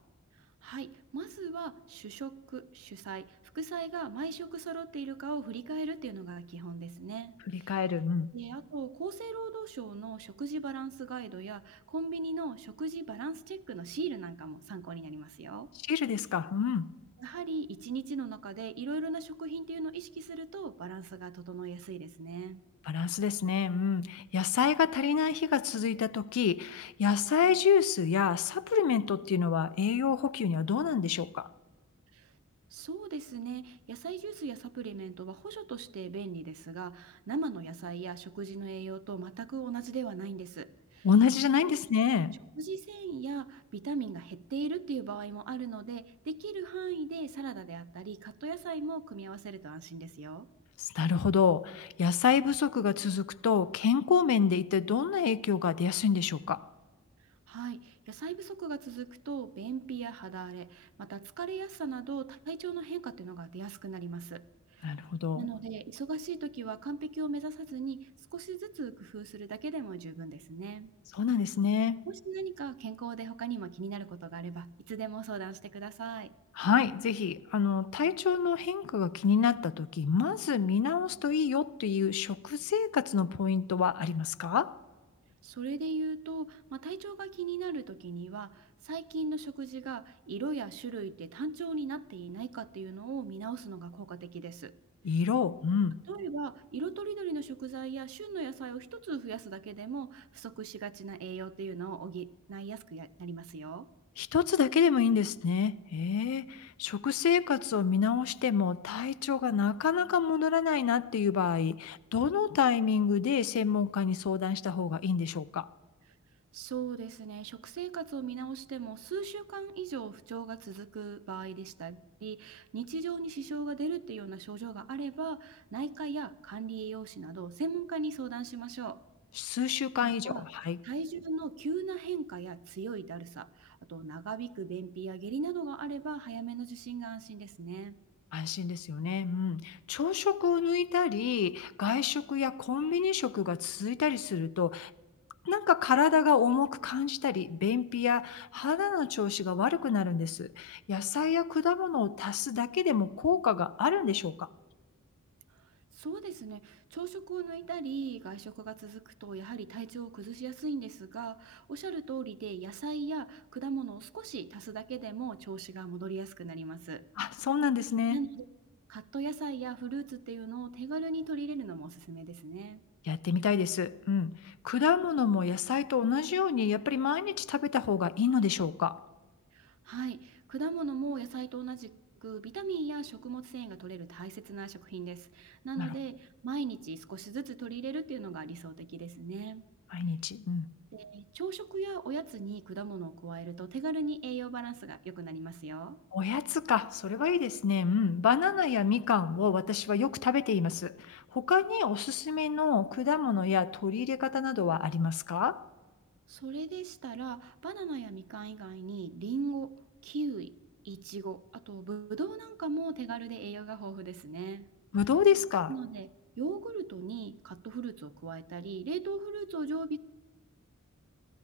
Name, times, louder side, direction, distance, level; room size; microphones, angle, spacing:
voice 1, 0.6-7.8 8.3-15.7 17.2-22.6 32.2-32.3 32.7-41.1 41.6-41.8 42.6-50.5 57.5-64.4 64.8-64.9 65.3-70.9 72.1-76.3 85.4-94.7 96.1-103.9 116.5-129.0 130.0-130.5 130.8-138.0 155.9-167.0 168.1-168.4 168.9-172.8 179.5-189.7 190.9-196.0 206.3-210.5 210.8-214.7 215.7-216.1 216.4-220.0, right 5 dB, 75° right, 0.4 m, -38 dB
voice 2, 7.5-8.3 15.9-16.9 22.9-31.5 41.0-42.4 50.9-56.6 64.8-65.5 71.1-72.0 76.6-84.8 95.0-96.0 104.2-115.7 129.4-130.8 138.3-144.9 145.5-154.5 167.2-168.2 173.1-174.3 174.6-179.0 185.8-185.9 189.9-190.7 196.1-205.7 214.9-215.7, left 7 dB, 85° left, 0.4 m, -28 dB
15.5 x 13.0 x 3.5 m
head